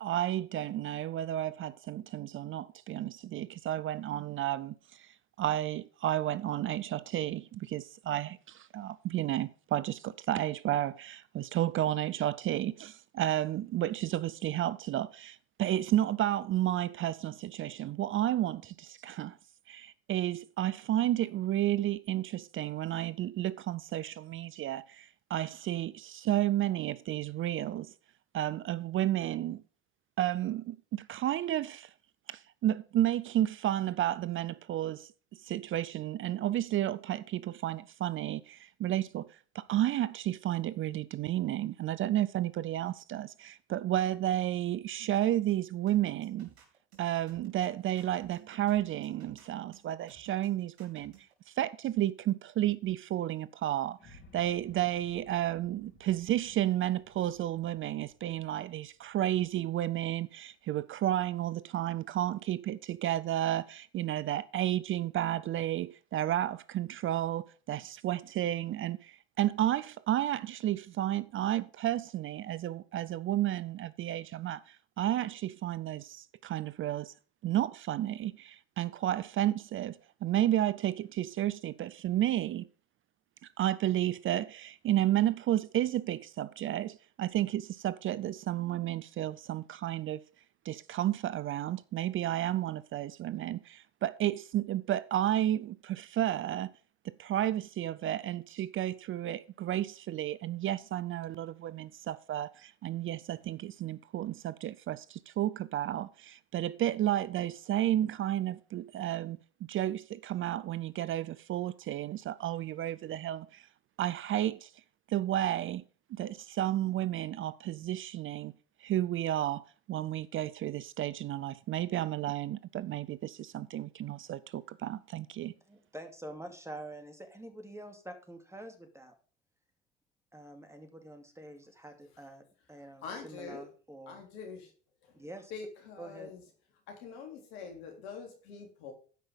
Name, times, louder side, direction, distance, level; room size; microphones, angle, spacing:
voice 1, 0.0-5.1 5.4-19.4 19.7-27.9 28.3-29.6 30.2-31.9 32.3-35.1 35.4-46.5 47.0-51.1 51.6-77.1 77.4-82.7 83.6-90.2 90.7-96.7 97.0-113.7 114.0-114.7 115.1-115.8 116.1-118.5 118.8-125.5, right 13 dB, 40° right, 0.5 m, -32 dB
sound 1, 45.9-51.3, right 7 dB, 85° right, 4.0 m, -58 dB
sound 2, 54.0-60.1, left 3 dB, 45° left, 3.8 m, -60 dB
voice 2, 125.7-129.1 130.3-132.4 132.7-134.2 135.1-135.5 136.0-136.3, right 1 dB, 10° right, 2.4 m, -47 dB
voice 3, 133.0-133.6 134.1-134.7 135.0-136.4 136.9-138.9, left 5 dB, 75° left, 3.6 m, -44 dB
13.0 x 5.6 x 5.2 m
hypercardioid pair, 80°, 32 cm